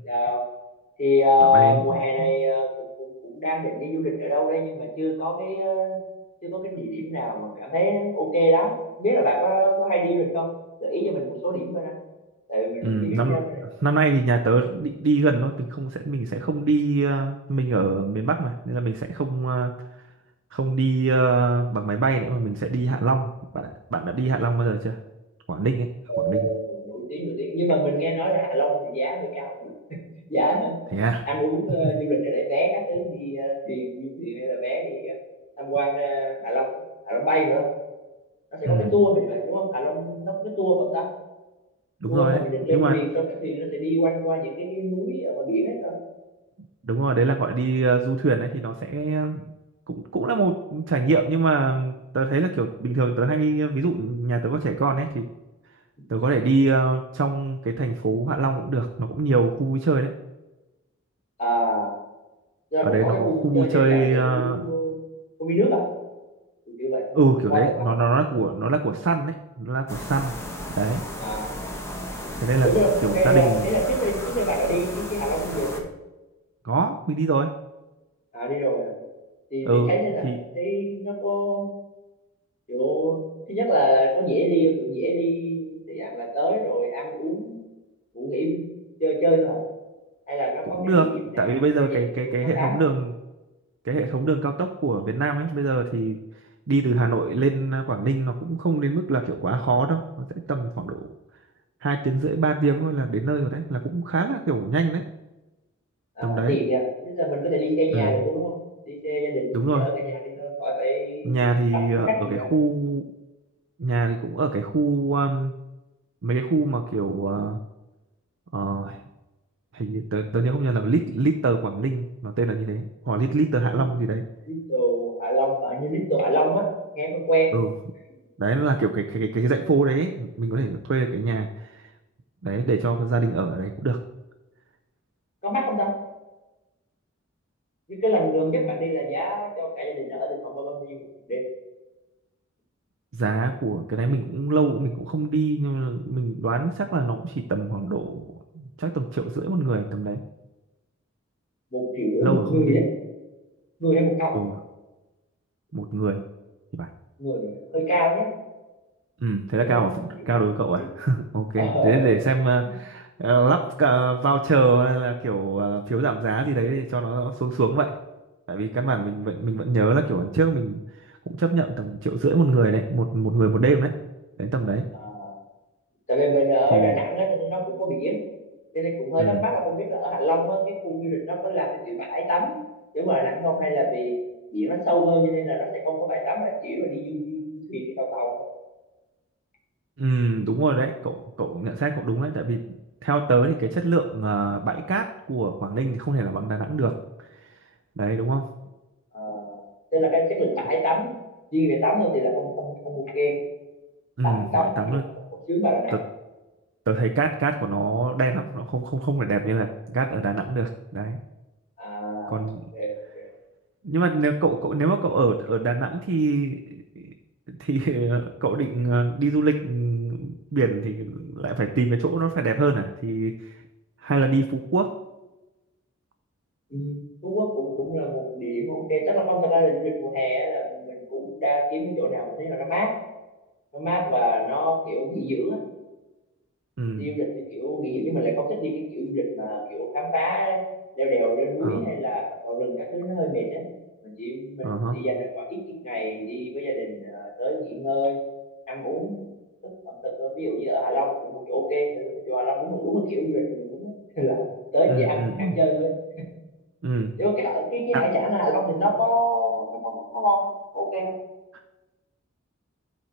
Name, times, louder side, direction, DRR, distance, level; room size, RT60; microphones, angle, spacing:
voice 1, 0.0-0.4 1.0-6.0 6.4-8.7 9.0-10.5 10.8-11.9 12.5-13.6 26.1-29.7 30.3-30.8 31.2-35.1 35.6-36.7 37.1-37.7 38.5-41.1 42.1-45.9 61.4-62.0 62.7-65.0 65.4-65.8 66.8-67.2 67.5-67.8 71.2-71.6 72.6-75.8 78.3-78.9 79.5-81.7 82.7-83.2 83.5-87.6 88.1-88.6 89.0-89.6 90.3-91.5 91.8-92.8 106.2-108.6 108.9-111.3 111.9-112.5 124.5-126.7 126.9-127.5 135.4-135.9 137.9-141.0 141.3-141.4 151.7-152.9 153.8-154.4 157.2-158.3 159.6-159.8 160.7-160.9 161.6-162.1 162.6-162.7 175.0-175.3 176.1-178.2 178.7-182.6 182.9-184.1 184.5-188.5 199.1-199.6 199.9-201.1 201.5-203.4 204.2-204.9 205.5-206.0 211.8-212.4 212.7-213.3 226.7-232.9 233.7-235.6 237.0-240.6 241.0-243.6 244.0-248.2 248.7-249.2 249.9-254.4 254.7-255.9 257.2-261.1, right 1 dB, 40° left, -2 dB, 3.0 m, -24 dB
voice 2, 1.4-1.8 2.2-2.3 12.8-13.4 13.8-19.7 20.5-25.0 25.5-25.9 26.2-26.5 30.9-31.2 38.6-38.9 42.0-42.4 42.7-42.9 46.8-49.4 49.9-55.2 56.1-60.1 62.8-64.7 67.1-70.3 70.8-71.0 72.4-72.7 73.0-73.7 76.6-77.5 79.6-79.9 80.2-80.4 90.8-91.1 91.4-93.1 93.8-96.2 96.7-101.1 101.8-105.0 106.2-106.6 107.9-108.2 109.5-109.9 111.2-113.0 113.8-115.5 116.2-117.6 118.5-119.0 119.7-124.2 127.5-127.7 128.4-131.8 132.4-134.0 143.1-150.2 152.2-152.8 154.3-154.6 155.7-156.2 156.7-156.9 159.2-167.9 168.5-170.8 171.1-174.0 174.4-174.8 176.7-177.0 179.2-179.4 190.0-192.6 193.0-196.9 198.0-198.4 204.2-205.0 206.9-211.2 212.3-212.6 213.8-217.1 217.5-223.6 224.0-224.9 236.8-237.1 241.6-241.8 244.6-245.0 254.9-255.6 256.8-257.1 257.9-258.0, right 3 dB, 70° right, 5 dB, 0.5 m, -24 dB
sound 1, 69.9-75.8, equal, 15° left, 1.2 m, -34 dB
11.5 x 4.3 x 4.4 m, 1.0 s
head